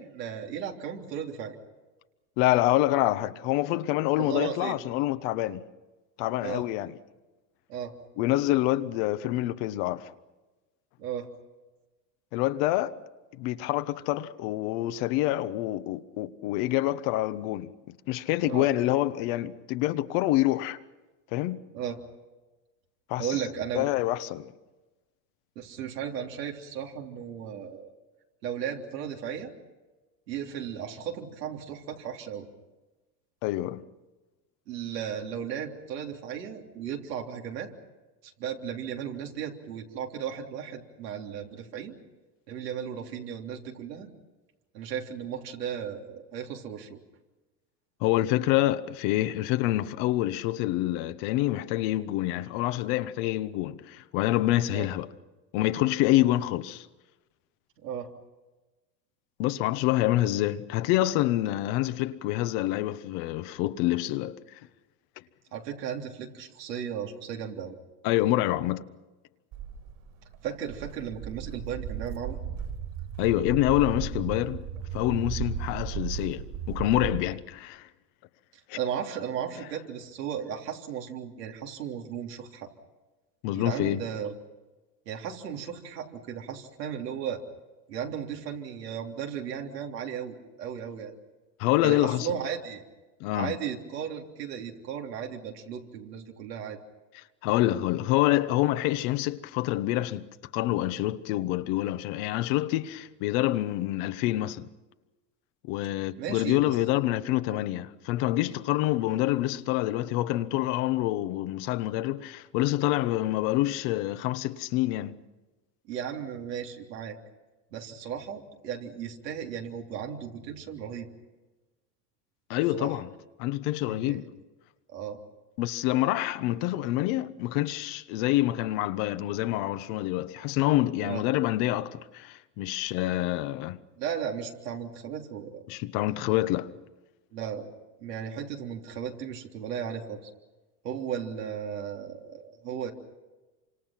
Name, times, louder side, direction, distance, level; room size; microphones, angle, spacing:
voice 1, 0.0-1.6 4.2-4.8 6.4-6.6 7.7-7.9 11.0-11.3 18.5-18.7 21.7-22.0 23.2-23.9 25.6-27.9 28.4-29.5 30.3-32.5 34.7-37.7 38.2-41.9 42.5-44.1 44.7-47.0 54.7-54.9 57.8-58.1 65.5-67.7 70.4-72.4 78.7-82.7 83.5-84.3 85.1-87.4 87.9-91.1 91.8-92.8 93.3-96.8 106.2-106.8 107.5-107.6 115.9-117.2 117.7-121.1 122.7-123.0 123.8-124.2 124.9-125.2 131.0-131.2 134.0-135.6 137.3-137.7 138.0-140.3 140.8-142.9, right 8 dB, 85° right, 3.6 m, -35 dB
voice 2, 2.4-5.6 6.2-7.0 8.2-10.1 12.3-12.9 13.4-20.8 21.3-21.6 23.1-23.4 23.7-24.5 33.4-33.8 48.0-55.1 55.5-56.9 59.4-64.4 68.0-68.8 73.2-74.6 74.9-77.9 78.7-78.8 83.4-84.0 91.6-92.3 93.2-93.5 97.4-100.3 100.5-104.7 105.7-115.2 122.5-123.1 123.4-124.2 125.6-133.8 135.7-136.7, left 15 dB, 60° left, 1.3 m, -27 dB
Walk footsteps, 69.5-77.2, right 8 dB, 55° right, 4.2 m, -35 dB
28.0 x 26.0 x 6.0 m
hypercardioid pair, 100°, 48 cm